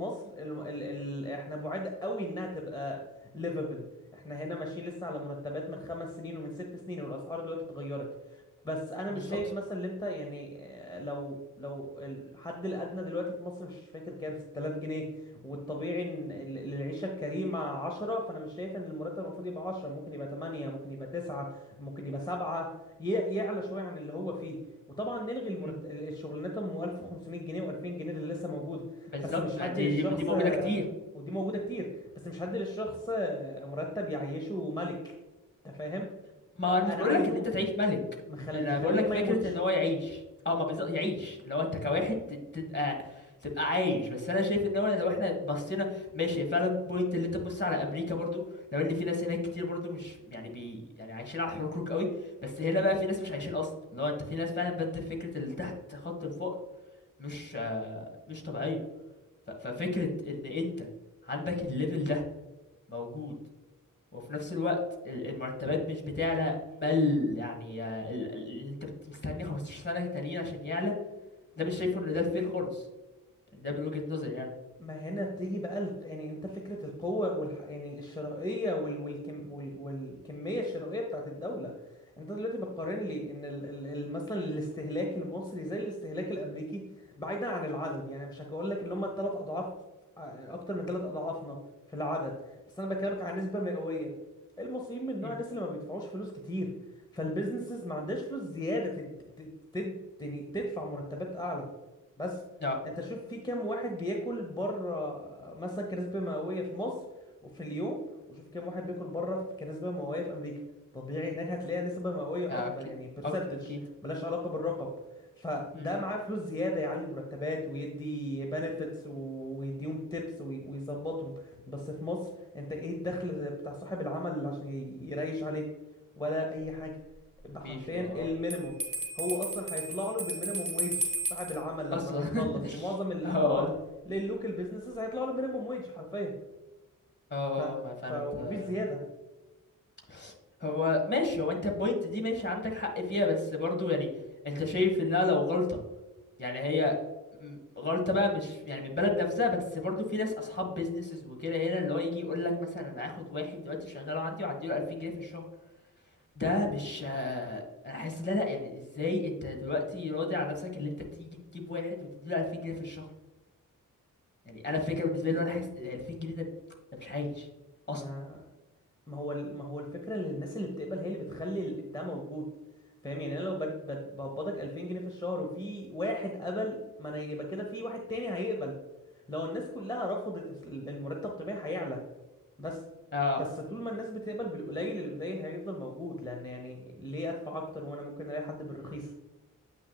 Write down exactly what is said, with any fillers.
مصر ال ال ال احنا بعيد قوي انها تبقى ليفبل. احنا هنا ماشيين لسه على مرتبات من خمس سنين ومن ست سنين، والاسعار دلوقتي اتغيرت. بس انا مش شايف بالظبط. مثلا اللي انت يعني آه، لو لو الحد الادنى دلوقتي في مصر مش فاكر كام، ستة آلاف جنيه، والطبيعي ان ال- العيشه الكريمه عشرة، فانا مش شايف ان المرتب المفروض يبقى عشرة، ممكن يبقى تمانية، ممكن يبقى تسعة، ممكن يبقى سبعة، ي- يعلى شويه عن اللي هو فيه. وطبعا نلغي المرت... الشغلانات ام ألف وخمسمية جنيه و2000 جنيه اللي لسه موجوده، بس بالظبط، مش هدي دي, دي للشخص، موجوده كتير. ودي موجوده كتير، بس مش هدي للشخص مرتب يعيشه ملك. انت فاهم؟ ما انا مش بقول لك ان انت تعيش ملك، ما خلي انا بقول لك ما فكره يموتش. ان هو يعيش. اه ما بالظبط يعيش، لو انت كواحد ت- تبقى تبقى عايش. بس انا شايف ان هو لو احنا بصينا ماشي فعلا بوينت اللي انت تبص على امريكا برضو، لو ان في ناس هناك كتير برضو مش يعني بي يعني عايشين على الحركرك قوي، بس هنا بقى في ناس مش عايشين اصلا. لو انت في ناس فعلا بجد فكره اللي تحت خط الفقر مش آه مش طبيعيه. ف- ففكره ان انت عندك الليفل ده موجود، وفي نفس الوقت ال- المرتبات مش بتعلى، بل يعني آه، ال- ال- اللي انت مستني خمستاشر سنة تانيين عشان يعلى، ده مش شايفه ان ده الفير خالص. ده من وجهة نظري يعني. ما هنا بتيجي بقى ال- يعني انت فكره القوه والح... يعني الشرائيه وال... والكم... وال... والكميه الشرائيه بتاعت الدوله. انت دلوقتي بتقارن لي ان ال... ال... ال- مثلا الاستهلاك المصري زي الاستهلاك الامريكي، بعيدا عن العدد، يعني مش هقول لك ان هم ثلاث اضعاف، اكتر من ثلاث اضعافنا في العدد، بس انا بكلمك عن نسبه مئويه. المصريين من نوع مم. الناس اللي ما بيدفعوش فلوس كتير، فالبيزنسز ما عندهاش فلوس زياده تد... تد... تد... تدفع مرتبات اعلى. بس اه انت شوف في كام واحد بياكل بره مثلا كنسبه مئويه في مصر وفي اليوم، وشوف كام واحد بياكل بره كنسبه مئويه في امريكا. طبيعي انك هتلاقي نسبه مئويه اه اكتر، اكيد يعني اكتر برسنتج، اكيد. ملهاش علاقه بالرقم. فده مم. معاه فلوس زياده يعلي مرتبات ويدي بنفيتس ويديهم تيبس ويظبطهم. بس في مصر انت ايه الدخل بتاع صاحب العمل عشان ي- يريش عليه؟ ولا اي حاجه. يبقى مفيش حرفيا والله المينيموم، هو اصلا هيطلع له بالمينيموم ويج صاحب العمل لما اصلا. هيخلص. ومعظم ال- اه اه لللوكال بيزنسز هيطلع له مينيموم ويج حرفيا. ف اه ما فعلا فمفيش آه. زياده. هو ماشي، هو انت البوينت دي ماشي عندك حق فيها، بس برضو يعني انت شايف انها لو غلطة، يعني هي م- غلطة بقى مش يعني من البلد نفسها، بس برضو في ناس اصحاب بيزنسز وكده هنا اللي هو يجي يقول لك مثلا انا هاخد واحد دلوقتي شغال عندي وعندي له ألفين جنيه في الشهر. ده مش آه، انا حاسس لا لا، يعني ازاي انت دلوقتي راضي على نفسك ان انت تيجي تجيب واحد وتديله ألفين جنيه في الشهر؟ يعني انا الفكرة بالنسبة لي انا حاسس ألفين جنيه ده ده مش عايش اصلا. ما ما هو ال- ما هو الفكره ان الناس اللي بتقبل هي اللي بتخلي ال- ده موجود. فاهم؟ يعني انا لو بد- بد- بقبضك ألفين جنيه في الشهر وفي واحد قبل، ما انا يبقى كده في واحد تاني هيقبل. لو الناس كلها رفضت ال- المرتب طبيعي هيعلى. بس بس اه طول ما الناس بتقبل بالقليل، القليل هيفضل موجود، لان يعني ليه ادفع اكتر وانا ممكن الاقي حد بالرخيص؟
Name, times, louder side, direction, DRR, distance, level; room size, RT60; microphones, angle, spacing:
voice 1, 0.0-3.0 3.3-3.8 4.1-22.7 23.0-24.6 25.0-30.8 31.1-35.0 35.6-36.1 36.7-37.5 38.3-39.4 74.8-81.7 82.2-89.7 90.2-91.6 91.9-94.1 94.6-96.7 97.1-101.7 102.2-102.4 102.8-107.0 107.5-108.0 108.3-110.5 110.9-113.7 114.0-114.9 115.2-125.7 126.2-127.0 127.4-128.8 129.2-133.7 134.1-136.3 137.6-137.7 138.1-139.0 167.9-168.4 169.1-172.5 173.0-178.7 179.3-182.0 182.6-182.8 183.4-189.1, left 1 dB, 15° left, 1 dB, 0.8 m, -35 dB
voice 2, 29.1-30.8 36.6-38.0 38.5-48.4 48.7-56.6 57.2-58.8 59.5-60.9 61.3-62.2 62.9-63.3 64.1-64.8 65.0-70.9 71.6-72.8 73.5-74.5 95.2-95.3 102.6-102.8 112.5-112.7 113.2-113.3 113.7-113.8 115.7-116.0 127.6-128.3 131.9-132.8 133.2-133.7 137.3-138.7 140.1-140.3 140.6-144.1 144.4-145.8 146.4-147.0 147.4-155.4 156.4-163.0 164.5-166.5 166.9-167.5 167.9-168.0 183.1-183.4, left 3 dB, 30° left, 2 dB, 1.3 m, -31 dB
Bell, 128.5-131.6, right 2 dB, 20° right, 1.4 m, -34 dB
8.1 x 6.0 x 2.3 m, 1.1 s
wide cardioid pair, 105°, 33 cm